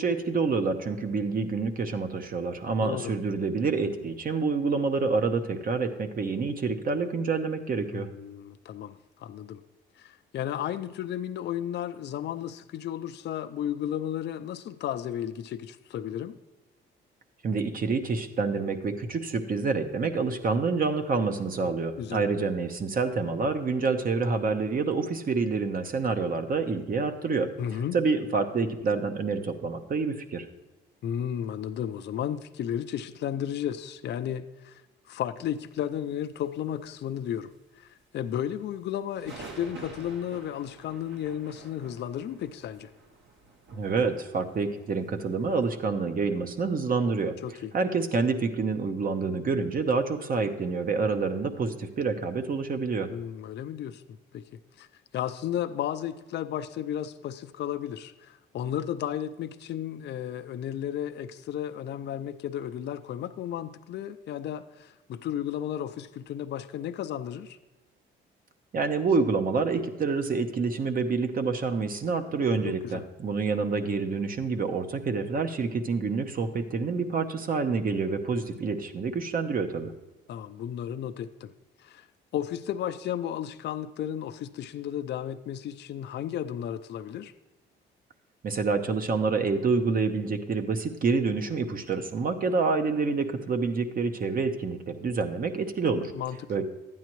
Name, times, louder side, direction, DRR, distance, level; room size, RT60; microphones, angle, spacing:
voice 1, 0.0-8.1 17.4-27.5 27.9-30.5 43.7-47.3 47.7-53.1 68.7-79.9 88.4-96.1 96.5-96.6, right 4 dB, 45° right, 7 dB, 0.9 m, -27 dB
voice 2, 2.8-3.1 7.9-9.6 10.0-16.4 22.0-22.3 27.6-28.0 31.0-34.8 35.1-42.9 47.4-47.7 53.1-54.0 54.3-54.9 55.1-67.6 72.6-73.0 80.3-81.5 81.8-82.1 82.3-87.3 96.0-96.6, left 10 dB, 60° left, 9 dB, 0.4 m, -34 dB
sound 1, 35.9-37.2 37.5-37.9 38.2-38.3 38.6-45.7, right 3 dB, 65° right, 1.6 m, -49 dB
11.5 x 9.2 x 3.1 m, 1.1 s
cardioid pair, 90°, 20 cm